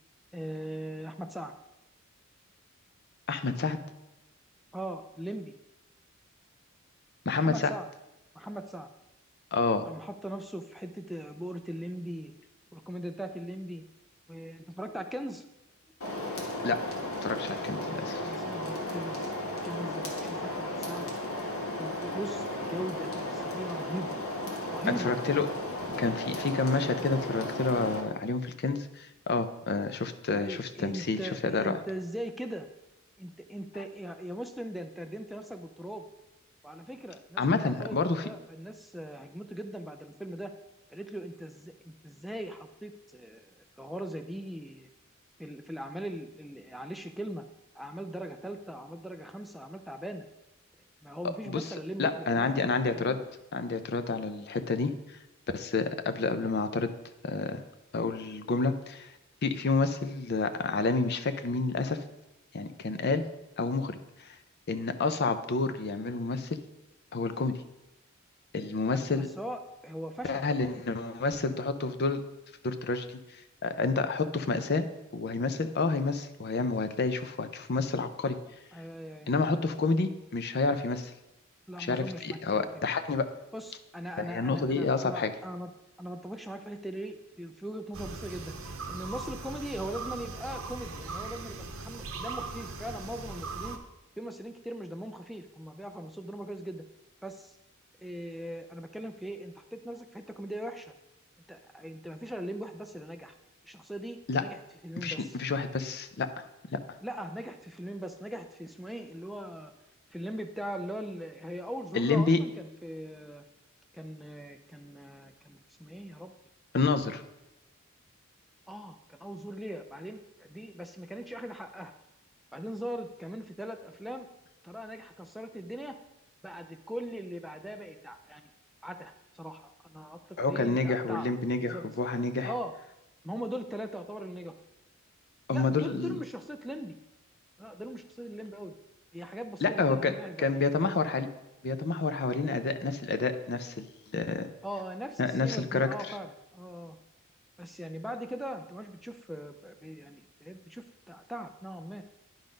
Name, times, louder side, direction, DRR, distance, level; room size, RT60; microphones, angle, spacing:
voice 1, 0.3-1.5 4.7-5.5 7.4-7.9 8.4-8.9 9.9-12.3 12.7-13.9 14.3-15.5 18.2-19.3 19.6-21.1 21.8-24.2 24.7-25.1 30.3-32.7 33.2-36.0 36.6-40.5 40.9-44.9 45.4-47.4 47.7-50.2 51.0-52.5 52.9-53.2 68.9-70.8 78.7-79.3 81.7-82.6 83.5-85.7 86.0-93.8 94.2-96.8 97.2-97.6 98.0-100.9 101.5-103.3 103.6-105.4 107.0-109.7 110.1-113.4 113.9-116.3 118.7-121.9 122.5-124.3 124.6-126.0 126.4-128.4 128.8-131.3 131.6-131.8 132.4-132.8 133.2-134.6 135.5-137.0 137.6-138.7 139.1-140.6 144.6-147.0 147.6-152.0, equal, ahead, 5 dB, 0.3 m, -40 dB
voice 2, 3.3-3.8 7.3-7.7 9.5-9.9 16.6-16.8 17.2-18.4 25.0-25.5 26.0-31.8 37.4-38.2 51.5-51.6 52.0-53.2 53.5-54.9 55.5-56.9 57.2-57.6 57.9-59.1 59.4-62.0 62.5-63.3 63.6-64.0 64.7-66.6 67.1-67.6 68.5-69.3 70.3-72.2 72.6-73.0 73.6-74.9 75.1-78.4 79.3-81.1 81.8-83.3 84.2-85.3 104.3-104.4 105.0-106.5 106.7-106.8 111.9-112.4 116.7-117.2 130.4-132.5 135.5-136.2 139.6-140.1 140.4-141.3 141.6-143.9 144.1-144.5 145.2-145.9, left 4 dB, 50° left, 10 dB, 0.5 m, -29 dB
sound 1, 16.0-28.0, left 1 dB, 85° left, 1.6 m, -35 dB
sound 2, 87.9-93.8, right 3 dB, 80° right, 0.8 m, -39 dB
10.5 x 4.0 x 5.1 m, 0.96 s
head